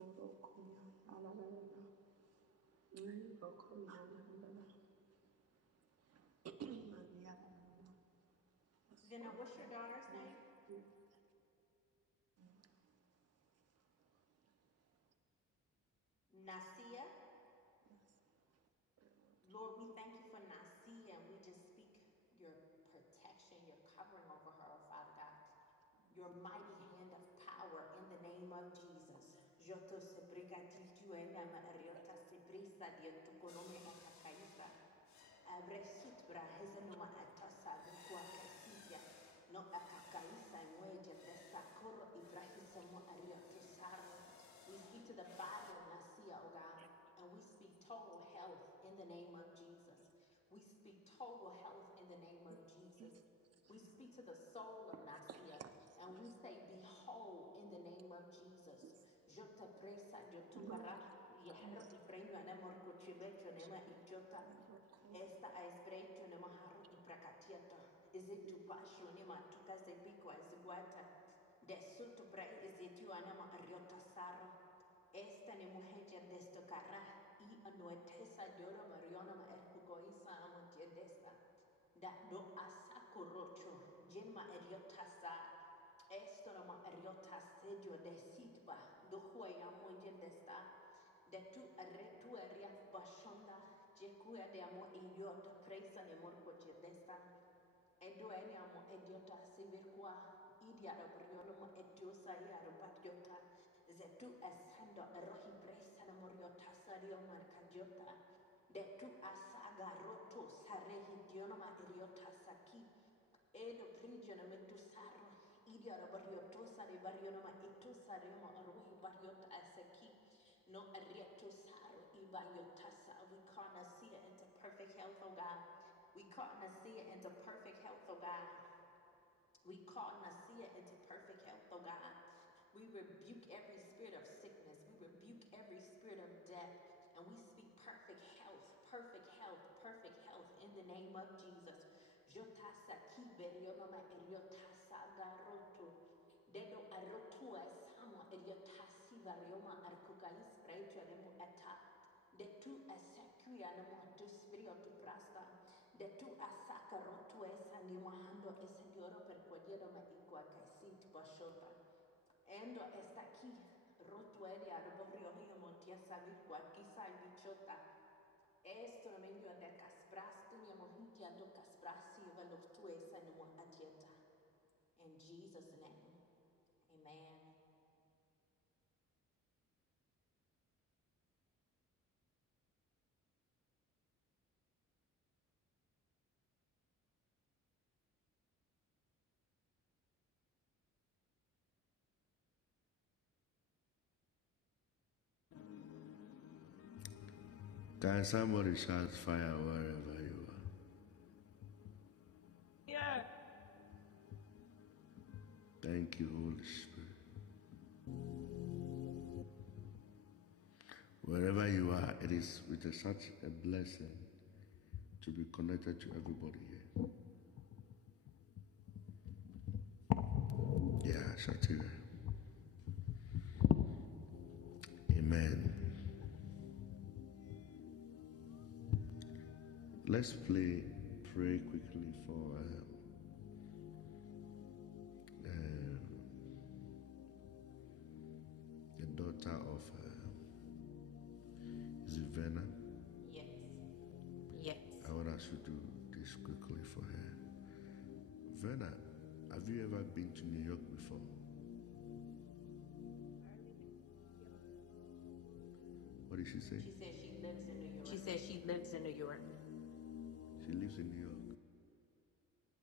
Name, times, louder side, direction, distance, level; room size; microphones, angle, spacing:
voice 1, 0.0-9.7 10.1-11.2 12.4-14.7 17.8-18.6 19.0-19.5 25.9-26.3 29.1-29.2 31.1-31.3 31.9-32.0 33.8-33.9 40.5-40.6 46.8-46.9 47.4-47.6 50.0-50.1 52.5-52.6 53.0-53.3 53.6-54.2 55.3-55.7 56.0-56.3 58.8-59.1 60.5-60.9 61.6-61.9 63.6-63.7 64.4-65.2 68.4-68.6, right 6 dB, 55° right, 1.1 m, -57 dB
voice 2, 9.0-10.4 16.3-17.1 19.4-22.6 22.8-25.4 26.1-34.7 35.4-39.1 39.5-44.2 44.7-46.8 47.2-53.1 53.7-55.6 56.0-58.8 59.3-61.0 61.3-64.4 65.1-71.1 71.6-74.6 75.1-81.4 81.9-85.5 86.1-90.7 90.9-97.3 98.0-100.3 100.6-108.2 108.7-112.9 113.5-128.6 129.6-132.4 132.7-136.7 137.1-146.0 146.5-151.8 152.3-161.7 162.4-167.8 168.6-174.2 175.0-176.1 176.9-177.5 243.2-243.5 256.8-258.2, left 2 dB, 25° left, 2.7 m, -54 dB
saw the bones, 33.5-45.7, left 6 dB, 70° left, 1.3 m, -63 dB
voice 3, 195.5-218.0 218.3-261.6, left 10 dB, 50° left, 0.5 m, -44 dB
23.5 x 19.0 x 2.6 m
cardioid pair, 90°, 30 cm